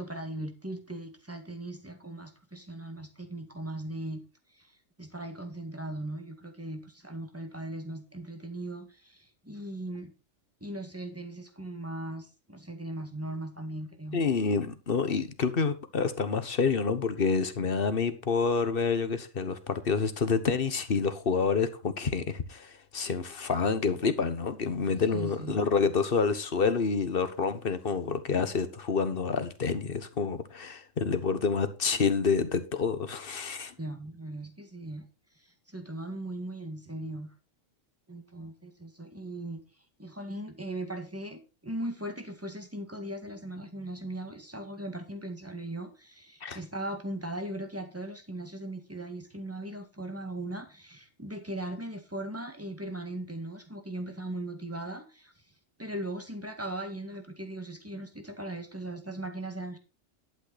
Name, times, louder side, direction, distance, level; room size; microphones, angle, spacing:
voice 1, 0.0-4.2 4.5-10.1 10.6-14.2 25.1-25.6 33.8-35.1 35.3-37.3 38.1-39.6 40.0-55.5 55.8-59.8, right 1 dB, 10° right, 1.8 m, -39 dB
voice 2, 14.1-33.7 46.4-46.6, left 5 dB, 45° left, 1.3 m, -28 dB
11.0 x 9.2 x 4.0 m
omnidirectional pair, 1.4 m